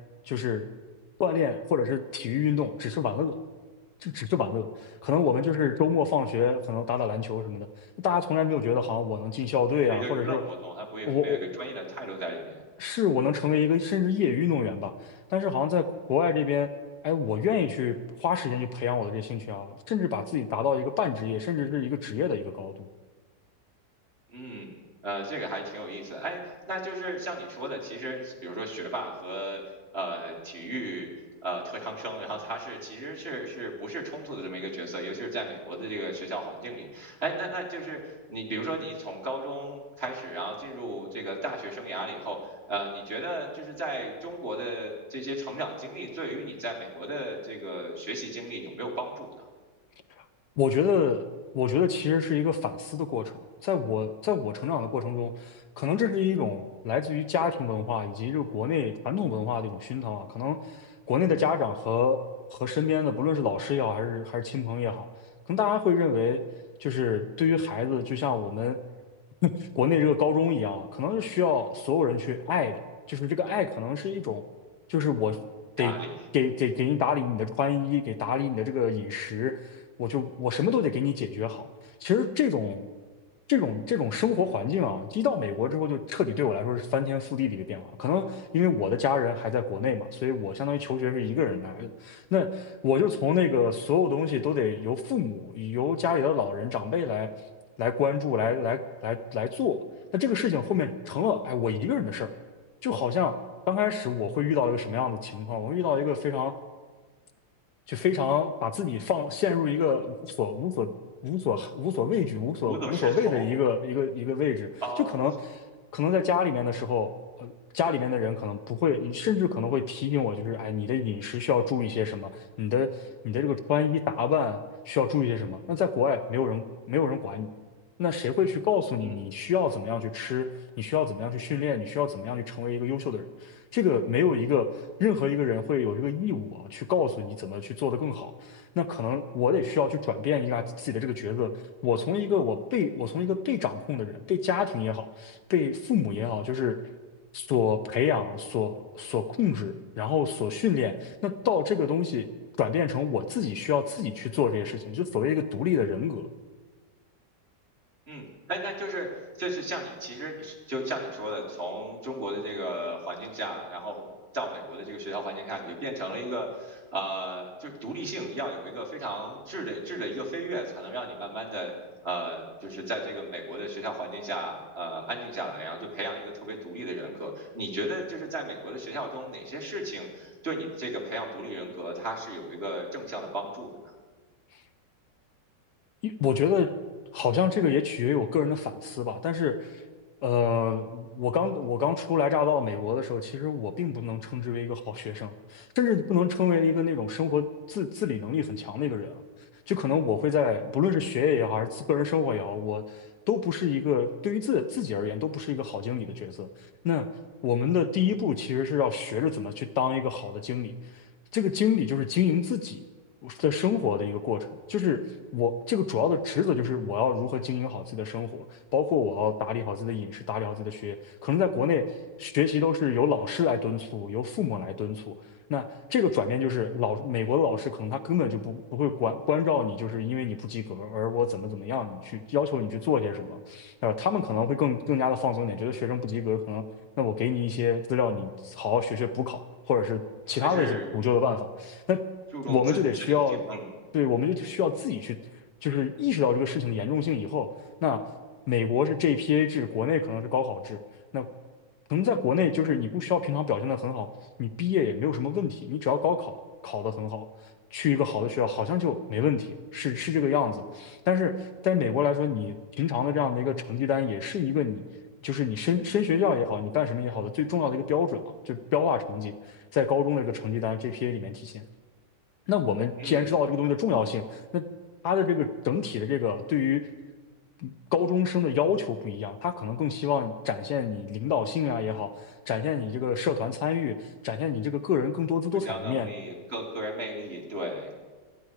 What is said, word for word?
就是锻炼或者是体育运动只是玩乐，就只是玩乐。可能我们就是周末放学可能打打篮球什么的，大家从来没有觉得好像我能进校队啊，或者是活动，它不会有一个专业的态度在里面。是我能成为一个甚至业余运动员吧，但是好像在国外这边，哎，我愿意去花时间去培养我的这兴趣啊，甚至把自己达到一个半职业，甚至是一个职业的一个高度。嗯，呃，这个还挺有意思。哎，那就是像你说的，其实比如说学霸和呃体育呃特长生，然后他是其实是是不是冲突的这么一个角色，尤其是在美国的这个学校环境里。哎，那那就是你比如说你从高中开始，然后进入这个大学生涯了以后，呃，你觉得就是在中国的这些成长经历，对于你在美国的这个学习经历有没有帮助呢？我觉得，我觉得其实是一个反思的过程。在我在我成长的过程中，可能这是一种来自于家庭文化以及这个国内传统文化的一种熏陶啊。可能国内的家长和和身边的不论是老师也好，还是还是亲朋也好，可能大家会认为，就是对于孩子，就像我们国内这个高中一样，可能是需要所有人去爱的，就是这个爱可能是一种，就是我得打理，给给给你打理你的穿衣，给打理你的这个饮食，我就我什么都得给你解决好。其实这种这种这种生活环境啊，一到美国之后，就彻底对我来说是翻天覆地的一个变化。可能因为我的家人还在国内嘛，所以我相当于求学是一个人来的。那我就从那个所有东西都得由父母、由家里的老人长辈来来关注、来来来来做。那这个事情后面成了哎我一个人的事儿，就好像刚开始我会遇到一个什么样的情况？我会遇到一个非常就非常把自己放陷入一个无所无所无所无所畏惧、无所无所无所谓的一适从个一个一个位置，就可能啊。可能在家里面的时候，呃家里面的人可能不会，甚至可能会提醒我，就是哎，你的饮食需要注意些什么，你的你的这个穿衣打扮需要注意些什么。那在国外没有人没有人管你，那谁会去告诉你你需要怎么样去吃，你需要怎么样去训练，你需要怎么样去成为一个优秀的人？这个没有一个任何一个人会有这个义务啊，去告诉你怎么去做得更好。那可能我得需要去转变一下自己的这个角色。我从一个我被我从一个被掌控的人，被家庭也好，被父母也好，就是所培养、所所控制，然后所训练，那到这个东西转变成我自己需要自己去做这些事情，就所谓一个独立的人格。嗯，哎，那就是就是像你，其实就像你说的，从中国的这个环境下，然后到美国的这个学校环境下，你变成了一个呃，就独立性要有一个非常质的质的一个飞跃，才能让你慢慢的呃，就是在这个美国的学校环境下呃安静下来，然后就培养一个特别独立的人格。你觉得就是在美国的学校中，哪些事情对你这个培养独立人格，它是有一个正向的帮助的呢？一我觉得好像这个也取决于我个人的反思吧。但是，呃，我刚我刚初来乍到美国的时候，其实我并不能称之为一个好学生，甚至不能称为一个那种生活自自理能力很强的一个人啊。就可能我会在不论是学业也好，还是个人生活也好，我都不是一个对于自自己而言都不是一个好经理的角色。那我们的第一步其实是要学着怎么去当一个好的经理。这个经理就是经营自己的生活的一个过程，就是我这个主要的职责就是我要如何经营好自己的生活，包括我要打理好自己的饮食，打理好自己的学业。可能在国内学习都是由老师来敦促，由父母来敦促。那这个转变就是老美国的老师可能他根本就不不会关关照你，就是因为你不及格，而我怎么怎么样，你去要求你去做些什么。呃，他们可能会更更加的放松一点，觉得学生不及格，可能那我给你一些资料，你好好学学补考，或者是其他的一些补救的办法。那注重我们就自己的一些得需要，嗯。对，我们就需要自己去，就是意识到这个事情的严重性以后，那美国是 G P A 制，国内可能是高考制，那可能在国内就是你不需要平常表现得很好，你毕业也没有什么问题，你只要高考考得很好，去一个好的学校好像就没问题，是是这个样子。但是在美国来说，你平常的这样的一个成绩单也是一个你就是你升升学校也好，你干什么也好的最重要的一个标准嘛，就标化成绩在高中的这个成绩单 G P A 里面体现。那我们既然知道这个东西的重要性，那它的这个整体的这个对于高中生的要求不一样，他可能更希望展现你领导性啊也好，展现你这个社团参与，展现你这个个人更多姿多社交彩的一面。能力、个个人魅力，对。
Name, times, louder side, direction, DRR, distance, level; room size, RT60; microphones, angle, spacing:
voice 1, 0.3-0.6 1.2-3.4 4.0-7.7 8.0-10.4 11.1-11.4 12.8-16.7 17.0-22.9 50.2-50.3 50.6-51.2 51.5-53.3 53.6-62.2 62.5-65.1 65.5-66.4 66.8-68.8 69.4-74.4 74.9-75.4 75.8-75.9 76.3-81.7 82.0-82.9 83.5-97.3 97.8-99.8 100.1-102.3 102.8-103.4 103.7-106.5 107.9-110.9 111.2-114.7 115.0-115.6 115.9-117.1 117.4-124.6 124.9-127.5 128.0-130.5 130.8-134.7 135.0-141.5 141.8-146.8 147.3-152.3 152.6-156.3 186.0-186.7 187.1-189.8 190.2-199.2 199.7-206.5 206.8-207.1 207.4-211.0 211.3-212.8 213.2-215.0 215.3-221.9 222.2-225.1 225.5-236.6 237.0-240.0 240.3-242.0 242.5-243.4 243.9-245.2 245.6-247.5 247.8-248.0 248.5-250.8 251.1-251.3 251.9-254.1 254.4-257.3 257.7-264.8 265.2-271.6 272.5-274.6 275.0-276.9 277.6-286.1, left 8 dB, 70° left, 11 dB, 1.1 m, -27 dB
voice 2, 9.9-12.6 24.3-24.7 25.0-26.4 26.7-29.6 29.9-31.1 31.4-49.4 75.8-76.1 112.6-113.5 114.8-115.3 129.0-129.2 158.1-159.1 159.4-164.0 164.3-171.7 172.0-183.9 240.4-240.9 242.3-243.7 273.0-273.3 285.5-287.9, right 1 dB, 35° right, 0 dB, 2.5 m, -35 dB
26.0 x 10.0 x 4.8 m, 1.4 s
omnidirectional pair, 1.9 m